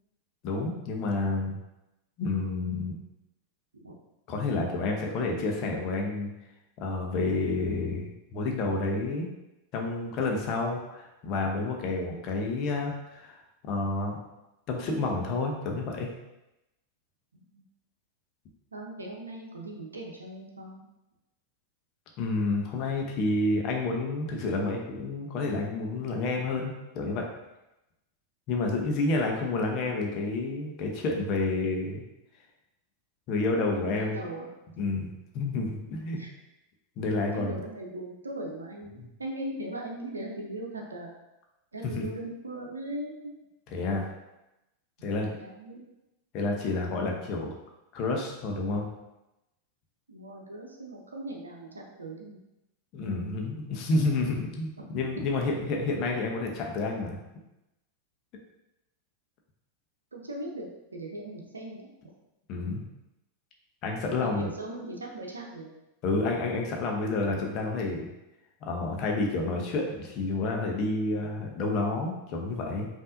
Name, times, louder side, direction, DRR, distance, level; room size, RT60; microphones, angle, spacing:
voice 1, 0.4-1.6 2.2-3.0 4.3-6.3 6.8-9.3 9.7-13.4 13.6-14.2 14.7-16.1 22.2-27.2 28.5-32.0 33.3-34.2 34.8-35.1 35.3-36.2 37.0-37.6 39.0-39.1 41.8-42.1 43.7-44.1 45.0-45.3 46.3-47.5 47.9-48.9 52.9-57.2 62.5-62.8 63.8-64.5 66.0-68.1 68.6-72.9, left 3 dB, 40° left, 1 dB, 0.8 m, -29 dB
voice 2, 18.7-20.8 33.8-34.5 36.2-36.3 37.2-41.1 41.7-43.1 45.0-45.9 50.1-52.4 53.0-53.1 60.1-61.9 64.2-65.7, right 1 dB, 75° right, 0 dB, 0.7 m, -39 dB
5.4 x 2.7 x 2.6 m, 0.93 s
figure-of-eight pair, 90°, 0 cm